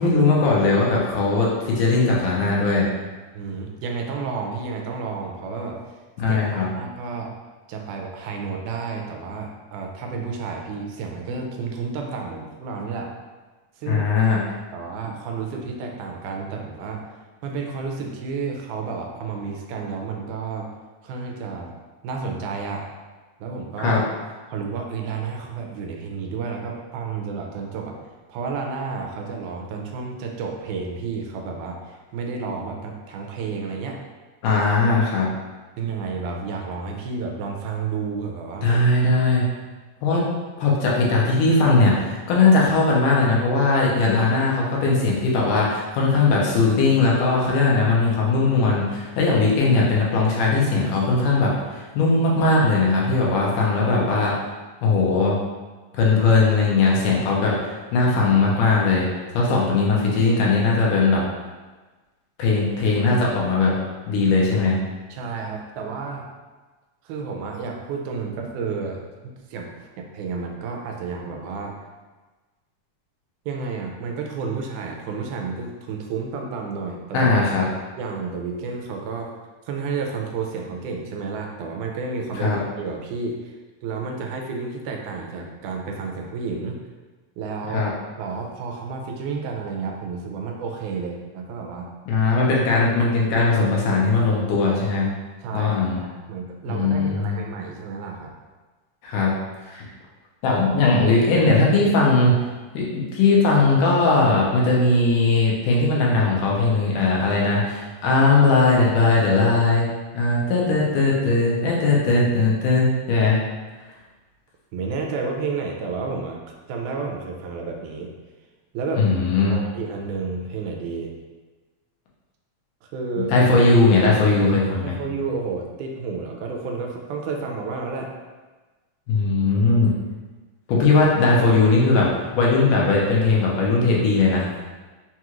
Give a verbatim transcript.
ไม่รู้มาก่อนเลยว่าแบบเขาฟีเจอริ่งกับลาน่าด้วยอืมยังไงต้องลองพี่ยังไงต้องลองเพราะว่าแบบใช่เสียงครับลาน่าก็จะไปแบบไฮโน้ตได้แต่ว่าเอ่อถ้าเป็นผู้ชายพี่เสียงมันก็จะทุ้มๆต่ำๆเหมือนพวกเรานี่แหละซึ่งอ่าแต่ว่าความรู้สึกที่แตกต่างกันแต่แบบว่ามันเป็นความรู้สึกที่เขาแบบว่าเอามา mix กันแล้วมันก็ค่อนข้างจะน่าสนใจอ่ะแล้วผมก็ครับพอรู้ว่าเอ้ยลาน่าเขาแบบอยู่ในเพลงนี้ด้วยแล้วก็ฟังจนแบบจนจบอ่ะ เพราะว่าลาน่าเขาจะร้องตอนช่วงจะจบเพลงพี่เขาแบบว่าไม่ได้ร้องแบบทั้งทั้งเพลงอะไรเงี้ยอ่าครับซึ่งยังไงแบบอยากลองให้พี่แบบลองฟังดูแบบว่าได้ได้เพราะว่าพอจากเพลงที่พี่ฟังเนี่ยก็น่าจะเข้ากันมากเลยนะเพราะว่าอย่างลาน่าเขาก็เป็นเสียงที่แบบว่าค่อนข้างแบบซูทติ้งแล้วก็เขาเรียกอะไรนะมันมีความนุ่มนวลและอย่างมิกเองเนี่ยเป็นนักร้องชายที่เสียงเขาค่อนข้างแบบนุ่มมากๆเลยนะครับที่แบบว่าฟังแล้วแบบว่าโอ้โหเพลินๆอะไรอย่างเงี้ยเสียงเขาแบบน่าฟังมากๆเลยแล้วสองคนนี้มาฟีเจอริ่งกันนี่น่าจะเป็นแบบเพลงเพลงน่าจะออกมาแบบดีเลยใช่ไหมใช่ครับแต่ว่าคือผมอะอยากพูดตรงนึงก็คือเสียงเพลงอะมันก็อาจจะยังแบบว่า ยังไงอ่ะมันก็โทนผู้ชายอะโทนผู้ชายมันก็ทุ้มๆต่ำๆหน่อยแต่อ่าว่าครับอย่าง The Weeknd เขาก็ค่อนข้างที่จะคอนโทรลเสียงเขาเก่งใช่ไหมล่ะแต่ว่ามันก็ยังมีความเป็นแบบอยู่กับพี่แล้วมันจะให้ฟีลลิ่งที่แตกต่างจากการไปฟังเสียงผู้หญิงแล้วครับแบบว่าพอเขามาฟีเจอริ่งกันอะไรเงี้ยผมรู้สึกว่ามันโอเคเลยแล้วก็แบบว่าอ่ามันเป็นการมันเป็นการผสมผสานที่มันลงตัวใช่ไหมใช่อ่าเหมือนอืเราก็ได้เห็นอะไรมใหม่ๆใช่ไหมล่ะครับครับอย่างอย่างวีคเอนเนี่ยถ้าพี่ฟังที่ฟังก็มันจะมีเพลงที่มันดังๆของเขาเพลงหนึงอ่าอะไรนะ I'm blinded by the light อ่าเตเตเตเตเตเตเตเตใช่ไหมไม่แน่ใจว่าเพลงไหนแต่ว่าผมอะจำได้ว่าผมเคยฟังอะไรแบบนี้แล้วแบบอืมอ่าอีกอันหนึ่งเพลงไหนดีคือ Die for you เนี่ย Die for you เคยฟังไหม ไอ โฟร์ ยู โอ้โหติดหูแล้วก็ทุกคนก็ต้องเคยฟังมาบ้างแล้วแหละอืมผมพี่ว่า Die for you นี่คือแบบวัยรุ่นแบบเป็นเพลงแบบวัยรุ่นเทปดีเลยนะ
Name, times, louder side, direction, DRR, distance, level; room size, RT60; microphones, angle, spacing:
voice 1, 0.0-2.9 6.2-6.7 13.9-14.4 23.8-24.0 34.4-35.3 38.6-39.4 40.0-40.3 40.6-54.3 54.8-55.3 55.9-59.1 59.3-61.2 62.4-63.8 64.1-64.8 77.1-77.7 82.4-82.6 87.7-87.9 92.1-95.1 95.5-96.0 96.7-97.4 99.0-99.3 99.7-99.9 100.4-102.3 102.7-109.9 110.1-113.4 119.0-119.6 123.3-124.9 129.1-129.9 130.7-132.1 132.3-134.5, left 3 dB, 90° left, -3 dB, 2.4 m, -19 dB
voice 2, 3.3-5.8 6.3-7.3 7.7-13.1 13.8-14.2 14.7-17.0 17.4-20.7 21.0-21.8 22.0-22.9 23.4-24.0 24.5-28.0 28.3-34.0 35.8-38.8 65.1-66.3 67.0-71.8 73.5-77.3 78.0-79.3 79.7-83.5 83.8-86.8 87.4-87.8 88.2-91.9 95.4-98.3 114.7-118.1 118.7-119.0 119.5-121.1 122.8-123.3 124.8-128.1, right 4 dB, 85° right, 1 dB, 2.0 m, -31 dB
5.8 x 2.4 x 3.0 m, 1.3 s
omnidirectional pair, 3.5 m